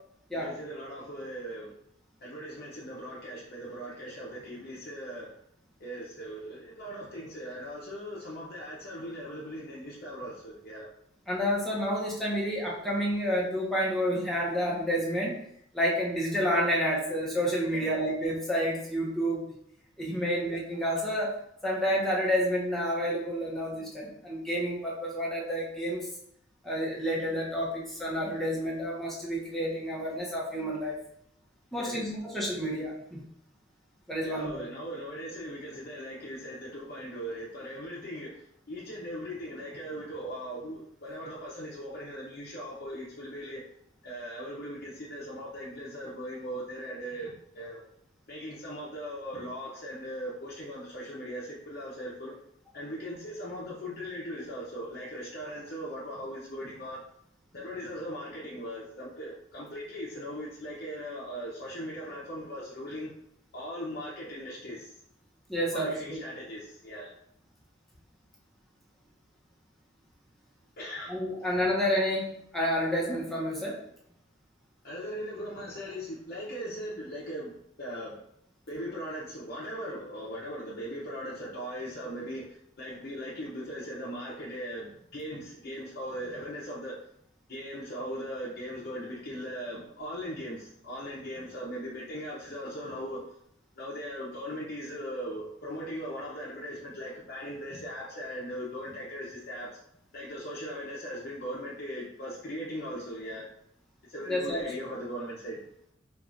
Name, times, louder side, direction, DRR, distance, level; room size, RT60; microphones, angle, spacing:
voice 1, 0.4-1.8 2.2-5.3 5.8-10.9 17.7-18.0 31.8-32.1 34.2-43.6 44.0-47.8 48.3-52.3 52.7-57.0 57.5-63.1 63.5-64.9 65.7-67.1 70.8-71.1 74.8-78.2 78.7-87.0 87.5-93.2 93.8-99.7 100.1-103.5 104.1-105.6, equal, 55° left, -6 dB, 0.7 m, -39 dB
voice 2, 11.3-15.4 15.7-19.5 20.0-21.4 21.6-26.1 26.6-31.0 31.7-33.2 34.1-34.6 65.5-65.9 71.1-73.8 104.3-104.6, equal, ahead, -5 dB, 0.8 m, -29 dB
4.5 x 2.3 x 2.5 m, 0.72 s
head